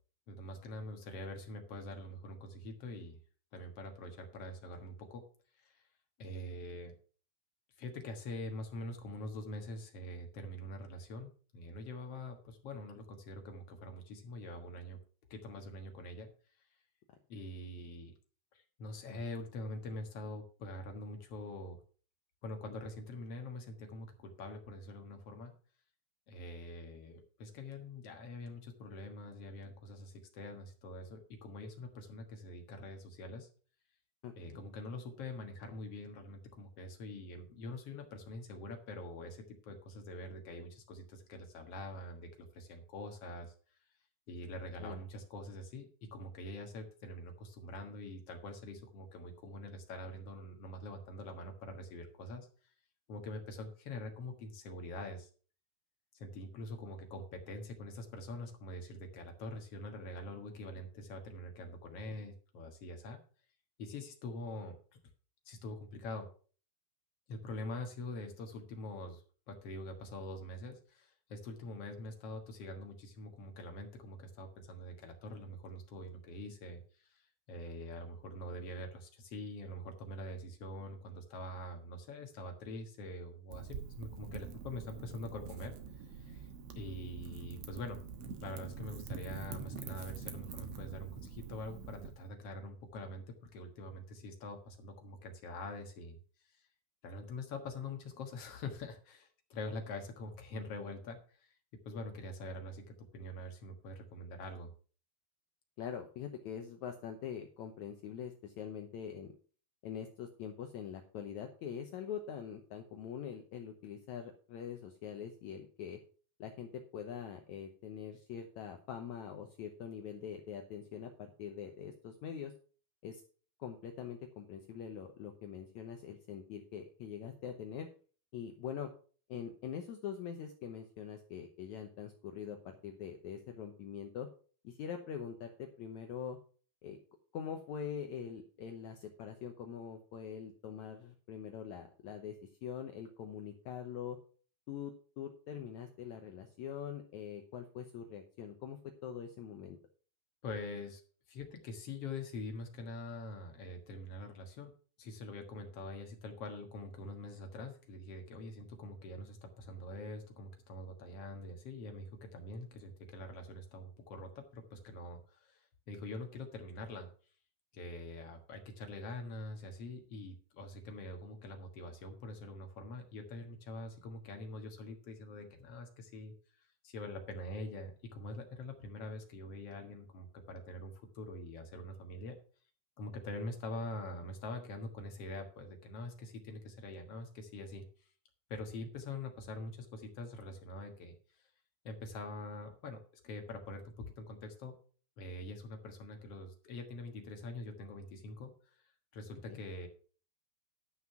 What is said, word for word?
Pues, más que nada me gustaría ver si me puedes dar a lo mejor un consejito y también para aprovechar para desahogarme un poco. Eh, Fíjate que hace más o menos como unos dos meses, eh, terminé una relación, eh, no llevaba, pues, bueno, no lo considero como que fuera muchísimo, llevaba un año, un poquito más de un año con ella, Vale, y no sé, últimamente me ha estado, pues, agarrando mucho bueno, cuando recién terminé no me sentía como que culpable, por decirlo de alguna forma, eh, pues, que habían ya ya había muchos problemas, ya habían cosas así externas y todo eso, y como ella es una persona que se dedica a redes sociales, eh, okey, como que no lo supe manejar muy bien realmente como que eso y, em, yo no soy una persona insegura, pero ese tipo de cosas de ver de que hay muchas cositas de que les hablaban, de que le ofrecían cosas y le regalaban claro, muchas cosas y así, y como que ella ya se terminó acostumbrando y tal cual se le hizo como que muy común el estar abriendo, nomás levantando la mano para recibir cosas, como que me empezó a generar como que inseguridades. Sentí incluso como que competencia con estas personas, como decir de que a la torre, si yo no le regalo algo equivalente, se va a terminar quedando con él, o así, ya está. Y sí, sí estuvo, sí estuvo complicado. El problema ha sido de estos últimos, pues te digo que ha pasado dos meses. Este último mes me ha estado atosigando muchísimo como que la mente, como que he estado pensando de que a la torre a lo mejor no estuvo bien lo que hice, eh, a lo mejor no debía haberlo hecho así, a lo mejor tomé la decisión cuando estaba, no sé, estaba triste o, o así, pues como que la culpa me está empezando a corcomer. Y pues bueno, la verdad es que me gustaría más que nada ver si a lo mejor me puedes dar un consejito o algo para tratar de aclarar un poco la mente, porque últimamente sí he estado pasando como que ansiedades y realmente me ha estado pasando muchas cosas. Traigo la cabeza como que en revuelta. Y pues bueno, quería saber algo así que tu opinión, a ver si me puedes recomendar algo. claro. Fíjate que es bastante comprensible, especialmente en en estos tiempos, en la actualidad, que es algo tan tan común el el utilizar redes sociales y el que la gente pueda, eh, tener cierta fama o cierto nivel de de atención a partir de de estos medios. Es completamente comprensible lo lo que mencionas, el sentir que que llegaste a tener. Y bueno, en en esos dos meses que mencionas que que ya han transcurrido a partir de de ese rompimiento, quisiera preguntarte primero, eh, co- ¿cómo fue el, el- la separación? ¿Cómo fue el tomar primero la, la decisión, el comunicarlo? ¿Tú, tú terminaste la relación? Eh, ¿cuál fue su reacción? ¿Cómo fue todo ese momento? Pues fíjate que sí, yo decidí más que nada eh, terminar la relación. Sí, se lo había comentado a ella así tal cual como que unos meses atrás, que le dije de que, oye, siento como que ya nos está pasando esto, como que estamos batallando y así. Y ella me dijo que también, que sentía que la relación estaba un poco rota, pero pues que no, me dijo, yo no quiero terminarla, que ah, hay que echarle ganas y así. Y así que me dio como que la motivación, por decirlo de una forma. Y yo también me echaba así como que ánimos yo solito diciendo de que no, es que sí sí vale la pena ella. Y como es la- era la primera vez que yo veía a alguien como que para tener un futuro y hacer una familia, como que también me estaba, me estaba quedando con esa idea, pues, de que no, es que sí tiene que ser ella, no, es que sí, así. Pero sí empezaron a pasar muchas cositas relacionadas de que empezaba, bueno, es que para ponerte un poquito en contexto, eh, ella es una persona que los, ella tiene veintitrés años, yo tengo veinticinco. Resulta Ok, que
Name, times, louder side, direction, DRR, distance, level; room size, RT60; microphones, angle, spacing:
voice 1, 0.3-3.2 3.5-5.2 5.6-5.8 6.2-6.9 7.8-15.0 15.3-16.3 17.3-18.1 18.5-21.8 22.4-25.5 26.3-33.5 34.4-43.5 44.3-52.5 53.1-55.3 56.1-63.2 63.8-64.8 65.5-66.3 67.3-85.7 86.0-86.5 86.8-88.0 88.4-96.2 97.0-101.5 101.8-104.7 150.4-151.0 151.3-154.7 155.0-167.1 167.7-182.4 183.0-187.9 188.5-191.5 191.8-194.8 195.2-198.8 199.1-199.9, left 1 dB, 55° left, 4 dB, 1.7 m, -45 dB
voice 2, 34.2-34.6 44.8-45.0 62.1-62.2 105.8-109.3 109.8-116.0 116.4-122.5 123.0-123.2 123.6-127.9 128.3-128.9 129.3-134.3 134.6-136.4 136.8-137.0 137.3-142.3 142.6-144.2 144.7-149.8 199.5-199.6, left 8 dB, 85° left, 4 dB, 1.6 m, -44 dB
Wind / Fire, 83.5-92.1, right 5 dB, 75° right, 1.4 m, -45 dB
11.5 x 6.0 x 5.6 m, 0.40 s
omnidirectional pair, 4.6 m